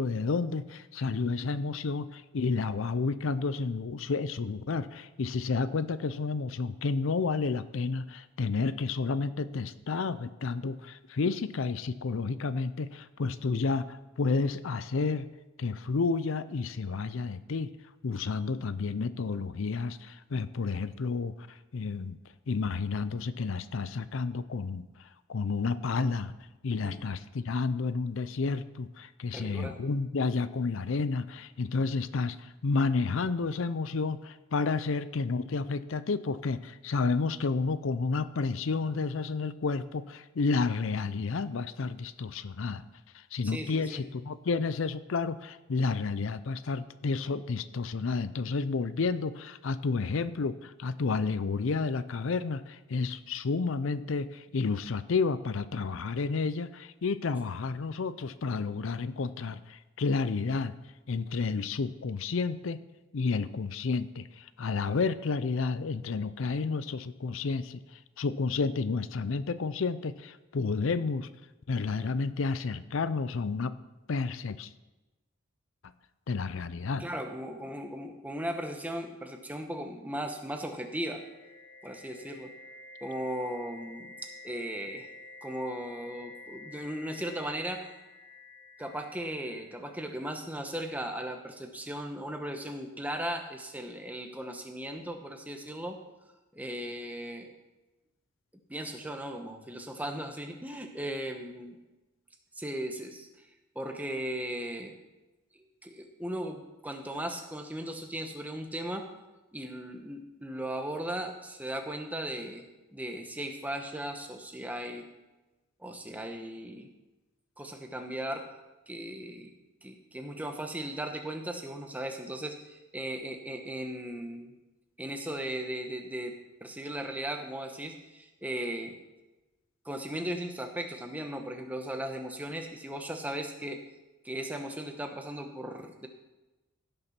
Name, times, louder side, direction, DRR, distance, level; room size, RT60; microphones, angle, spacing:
voice 1, 0.0-15.3 15.6-17.7 18.0-22.2 22.5-26.3 26.6-42.8 43.1-60.8 61.1-62.8 63.1-71.3 71.7-73.7 74.1-74.7 76.3-77.0, left 4 dB, 70° left, 14 dB, 0.5 m, -31 dB
voice 2, 29.3-29.8 43.4-44.0 77.0-81.2 81.8-82.5 83.0-85.1 85.4-87.9 88.8-96.0 96.5-97.5 98.7-101.8 102.5-103.5 103.7-105.0 105.5-109.1 109.5-112.7 112.9-115.1 115.8-116.9 117.6-118.5 118.9-119.5 119.8-124.5 125.0-129.0 129.8-133.8 134.2-136.1, right 1 dB, 5° right, 4 dB, 1.0 m, -37 dB
sound 1, 80.4-90.2, left 3 dB, 35° left, 2.5 m, -50 dB
16.0 x 6.9 x 5.9 m, 1.1 s
head